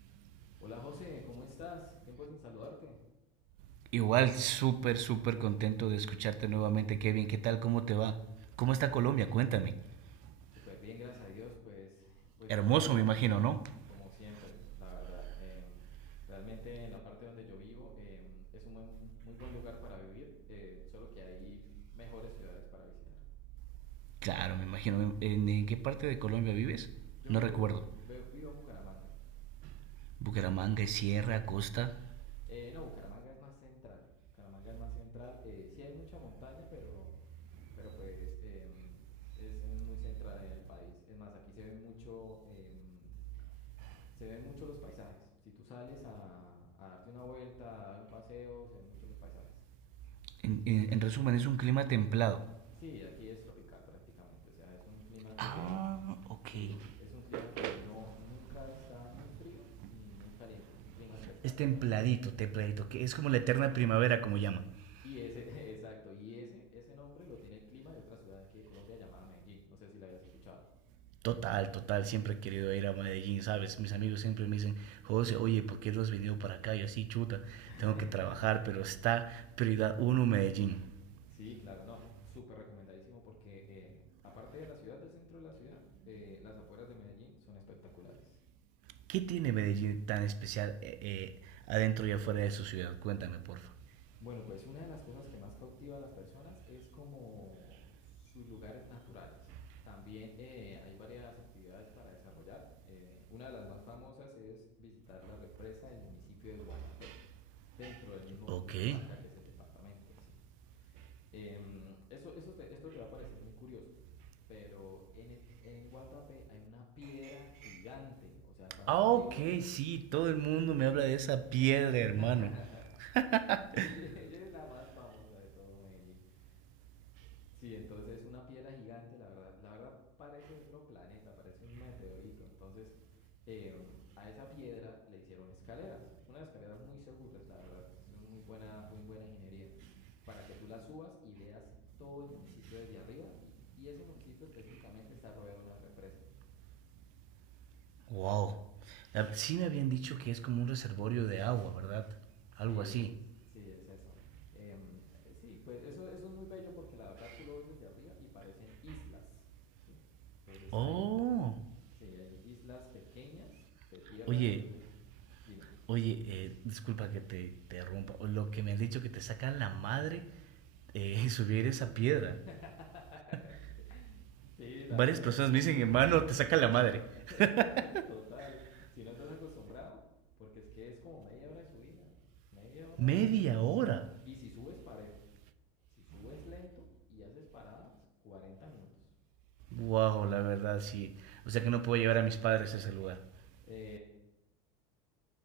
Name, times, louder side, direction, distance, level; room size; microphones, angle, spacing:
voice 1, 0.6-3.0 8.6-8.8 10.5-13.2 13.9-21.6 21.9-23.2 27.2-27.7 28.0-29.1 31.1-31.2 32.5-34.1 34.4-37.1 37.8-39.0 39.4-43.2 43.5-43.7 44.2-49.6 52.8-55.8 56.5-61.8 65.0-70.6 77.7-78.5 81.3-85.8 86.1-88.4 94.2-99.5 99.8-107.1 107.8-110.4 110.8-113.9 114.5-119.4 122.0-123.1 123.7-126.6 127.6-129.9 130.2-132.9 133.2-141.7 142.0-146.2 152.6-153.1 153.5-154.1 154.5-159.4 159.9-160.0 160.5-161.0 161.9-163.6 163.9-164.8 165.4-165.7 172.5-173.5 173.8-174.2 174.6-175.6 177.3-180.0 180.4-183.2 184.3-185.2 186.0-187.9 188.2-189.1 193.6-194.0, left 5 dB, 40° left, 1.2 m, -50 dB
voice 2, 3.9-8.1 8.6-9.7 12.5-13.6 24.2-26.9 27.3-27.8 30.2-31.9 50.4-52.4 55.4-56.8 57.3-57.8 61.4-64.6 71.2-80.8 89.1-91.3 91.7-93.6 107.0-107.2 107.8-108.0 108.5-109.1 117.6-117.8 118.9-122.5 123.0-124.0 148.1-148.5 148.9-152.1 152.6-153.1 157.3-157.4 160.7-161.6 164.3-164.6 165.9-170.3 170.9-172.4 173.3-173.4 174.9-178.0 183.0-184.0 189.7-191.1 191.5-193.2, right 12 dB, 60° right, 0.5 m, -32 dB
6.9 x 4.5 x 5.2 m
supercardioid pair, 115°, 15 cm